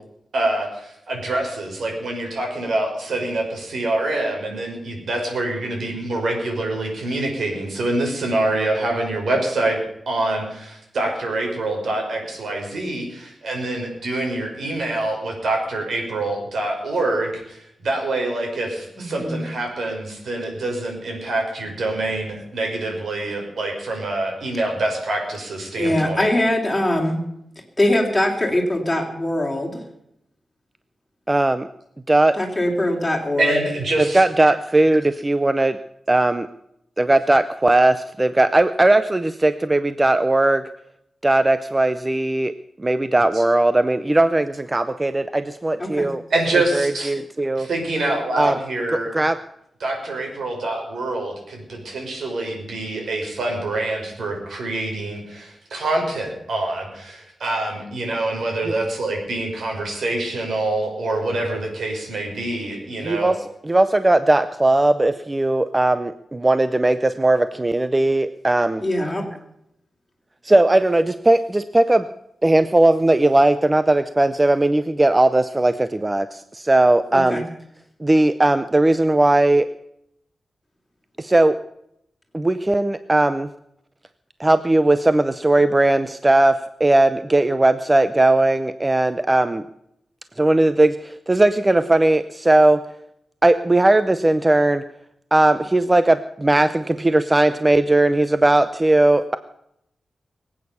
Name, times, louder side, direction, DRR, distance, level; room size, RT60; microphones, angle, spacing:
voice 1, 0.3-26.3 33.4-34.2 43.3-43.4 46.3-47.1 47.6-49.1 49.8-63.3, right 2 dB, 75° right, 1 dB, 5.7 m, -25 dB
voice 2, 19.0-19.4 25.8-27.2 27.8-29.8 32.3-33.6 45.8-46.1 68.8-69.2 77.1-77.4, left 1 dB, 10° left, -2 dB, 3.3 m, -22 dB
voice 3, 31.3-31.7 32.1-32.3 34.0-35.8 36.1-36.5 37.0-40.6 41.2-42.5 42.8-46.2 46.7-47.7 48.4-48.6 48.9-49.4 58.6-58.7 63.0-63.4 63.6-68.8 70.4-72.1 72.4-77.4 78.0-79.7 81.2-81.6 82.3-83.5 84.4-89.6 90.4-92.8 93.4-94.8 95.3-99.4, right 2 dB, 20° right, 12 dB, 0.5 m, -18 dB
22.5 x 8.6 x 7.0 m, 0.77 s
wide cardioid pair, 135°, 0 cm